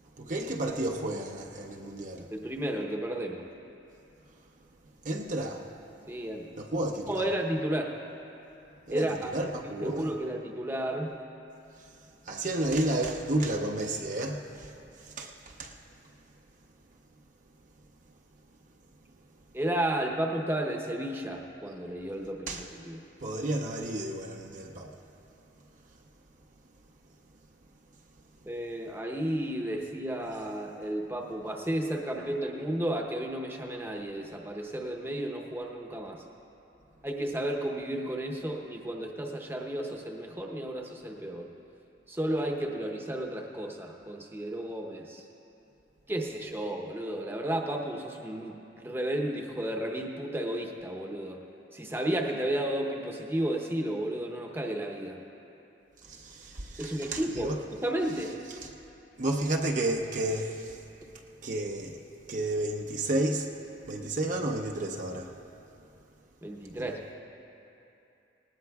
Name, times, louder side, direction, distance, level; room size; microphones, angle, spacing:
voice 1, 0.2-2.3 5.0-5.7 6.6-7.3 8.9-10.1 11.8-11.9 12.2-15.8 22.5-22.7 23.2-25.0 56.0-57.6 58.6-58.7 59.2-60.9 61.4-62.0 62.3-63.5 63.8-65.3 66.7-66.9, right 1 dB, 45° right, 0.6 m, -32 dB
voice 2, 2.3-3.4 6.1-6.5 7.1-8.0 8.9-9.5 9.8-11.1 19.5-23.0 28.5-36.2 37.0-41.5 42.1-45.2 46.1-51.4 51.7-55.2 56.8-58.4 66.4-67.2, right 1 dB, 15° right, 0.8 m, -33 dB
19.0 x 18.5 x 2.3 m
head